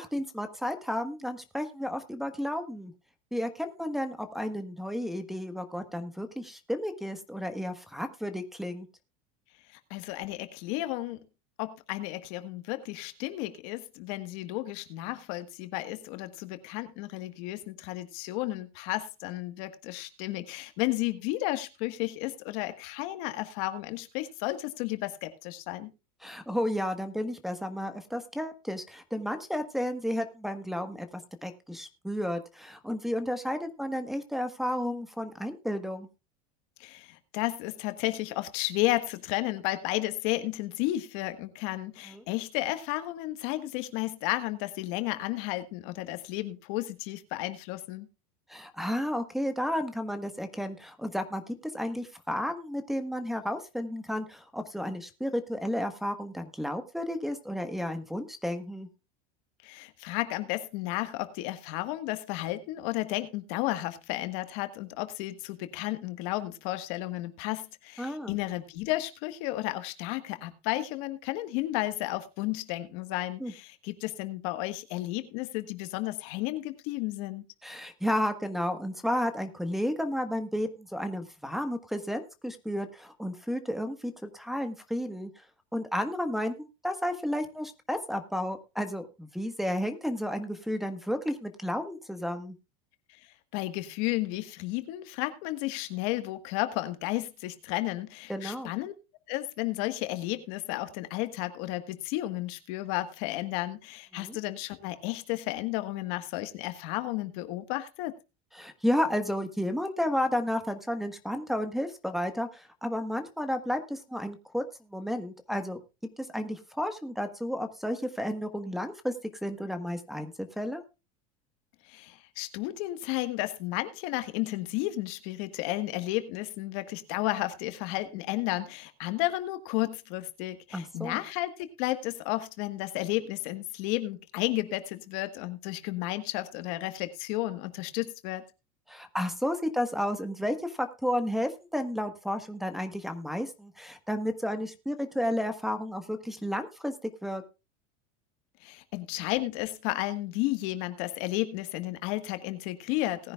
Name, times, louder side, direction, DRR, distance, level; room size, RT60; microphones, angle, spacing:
voice 1, 0.0-2.9 3.3-8.9 26.2-36.1 42.1-42.2 48.5-58.9 68.0-68.4 73.4-73.5 77.6-85.4 85.7-92.5 98.3-98.7 104.1-104.4 108.5-114.6 114.9-115.8 116.2-119.1 119.4-120.8 130.7-131.2 138.9-147.4, equal, ahead, 8 dB, 1.4 m, -32 dB
voice 2, 9.9-11.2 11.6-25.9 36.8-48.1 59.6-77.4 93.1-93.2 93.5-98.9 99.3-108.1 121.9-138.4 148.6-153.3, left 17 dB, 65° left, 9 dB, 1.6 m, -33 dB
19.0 x 10.0 x 2.4 m, 0.27 s
supercardioid pair, 130°, 19 cm